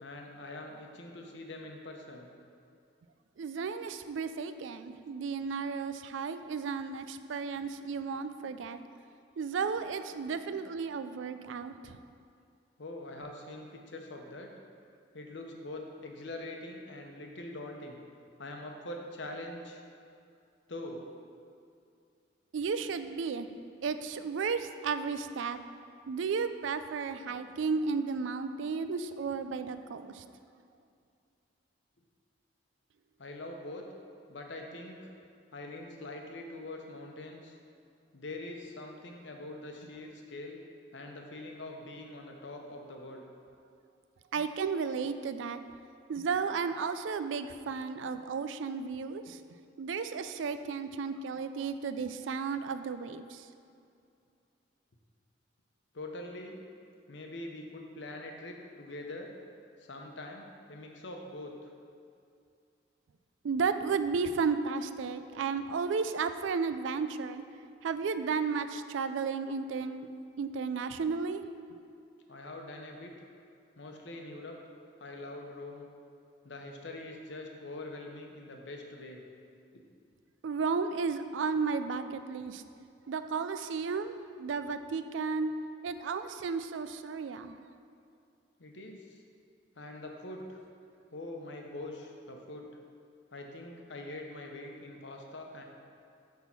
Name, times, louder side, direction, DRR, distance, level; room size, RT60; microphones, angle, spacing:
voice 1, 0.0-2.3 12.8-14.5 15.1-18.0 18.4-19.8 20.7-21.1 33.2-33.8 34.3-35.1 35.5-37.6 38.1-40.6 40.9-43.2 55.9-56.6 57.1-59.3 59.8-61.5 72.3-73.1 73.8-74.6 75.0-75.9 76.4-79.2 79.7-79.8 88.6-89.2 89.7-90.6 91.1-92.7 93.3-95.6, left 2 dB, 70° left, 2 dB, 0.8 m, -43 dB
voice 2, 3.4-8.8 9.4-12.0 22.5-23.5 23.8-25.6 26.1-30.2 44.3-45.6 46.1-49.4 49.8-53.5 63.4-67.4 67.8-70.1 70.4-71.4 80.4-82.6 83.1-85.5 85.8-87.6, right 5 dB, 75° right, 10 dB, 0.4 m, -33 dB
8.0 x 3.7 x 5.9 m, 2.5 s
head